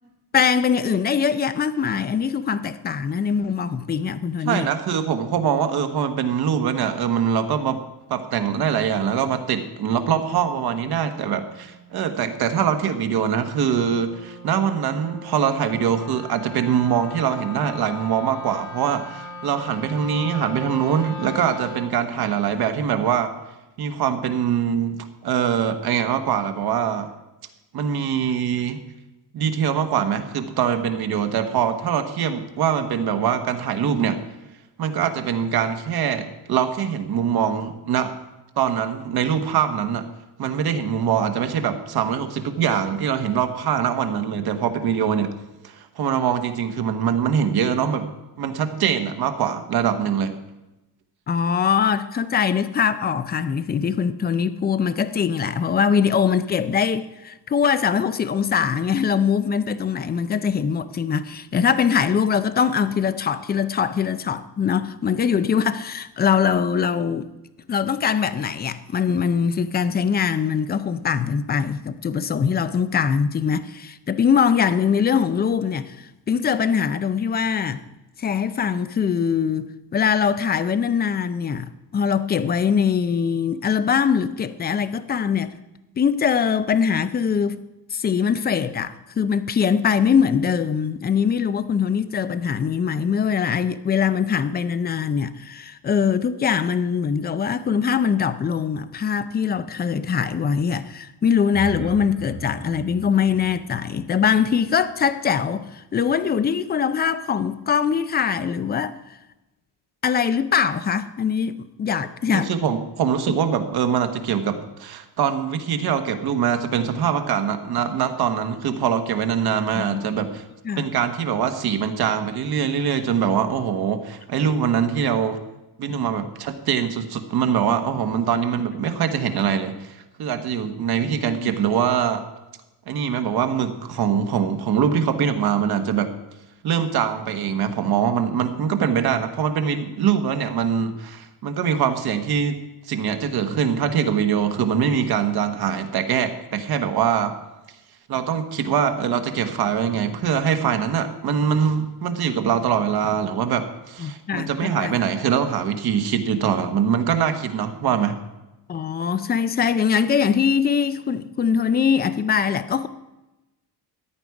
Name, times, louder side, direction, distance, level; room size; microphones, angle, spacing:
voice 1, 0.3-4.7 51.3-67.3 67.7-77.8 78.2-85.5 86.0-87.6 87.9-109.0 110.0-112.5 113.3-113.4 119.7-119.8 120.6-120.9 131.3-131.5 154.0-155.0 158.7-162.9, left 7 dB, 25° left, 0.4 m, -22 dB
voice 2, 4.4-7.8 8.1-23.3 23.8-25.0 25.2-27.1 27.7-28.8 29.3-34.2 34.8-38.1 38.6-40.1 40.4-45.3 45.6-48.1 48.4-50.3 112.3-120.4 120.8-125.4 125.8-132.2 132.9-136.1 136.6-142.6 142.9-147.3 148.1-158.2, right 8 dB, 60° right, 1.3 m, -23 dB
Wind instrument woodwind instrument, 10.4-22.0, equal, 5° left, 1.2 m, -39 dB
sound 1, 101.4-105.4, right 5 dB, 25° right, 1.3 m, -40 dB
14.0 x 10.5 x 4.8 m
cardioid pair, 180°, 42 cm